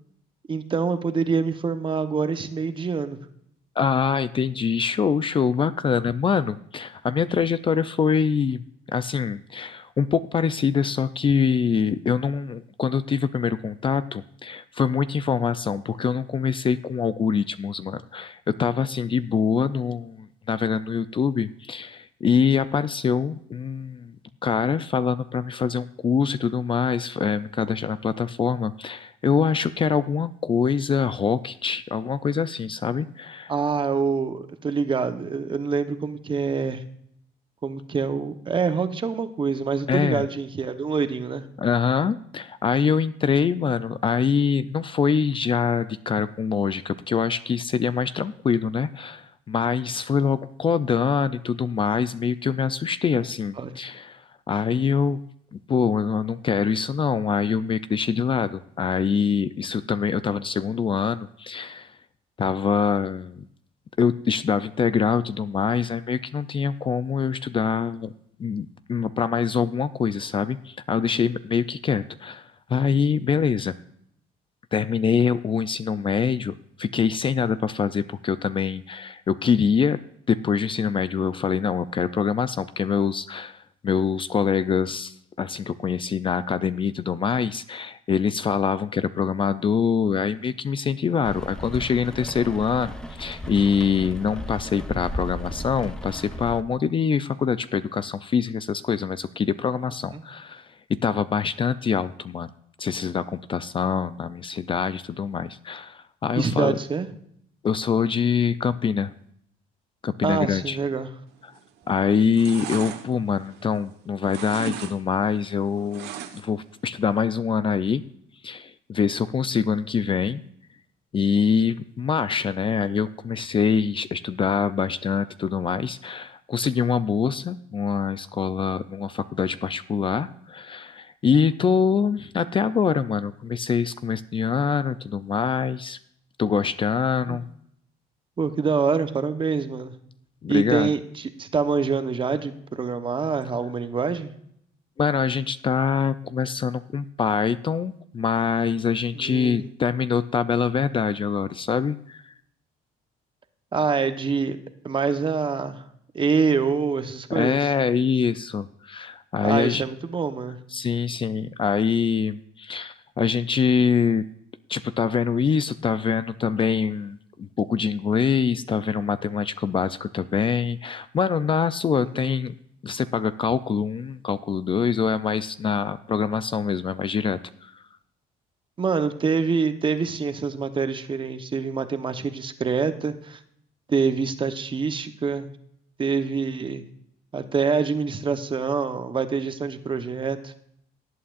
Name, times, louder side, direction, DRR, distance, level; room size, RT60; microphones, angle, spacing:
voice 1, 0.5-3.2 33.5-36.8 37.6-41.4 53.6-53.7 100.1-100.2 106.4-107.1 110.2-111.1 137.3-137.4 138.4-139.9 140.5-144.3 149.1-149.7 153.7-154.6 154.8-155.8 156.1-157.7 159.4-160.6 172.0-172.3 178.8-183.4 183.9-185.5 186.0-186.9 187.3-190.5, right 5 dB, 30° right, 10 dB, 1.0 m, -25 dB
voice 2, 3.8-8.6 8.9-24.2 24.4-33.5 39.9-40.2 41.6-55.2 55.5-62.0 62.4-63.4 64.0-68.1 68.4-73.7 74.7-80.0 80.3-102.5 102.8-106.7 107.6-109.1 110.0-110.8 111.4-111.5 111.9-118.0 118.4-120.4 121.1-136.0 136.4-137.5 140.4-140.9 145.0-152.3 157.3-159.8 160.7-164.3 164.7-172.5 172.8-177.8, left 6 dB, 30° left, 14 dB, 0.4 m, -24 dB
Rain, 91.2-96.6, left 1 dB, 5° left, 0.9 m, -35 dB
sound 1, 111.5-111.9 112.2-113.9 114.2-115.0 115.2-116.6 117.0-117.1, right 9 dB, 85° right, 1.2 m, -36 dB
18.5 x 8.6 x 2.5 m, 0.70 s
cardioid pair, 110°, 17 cm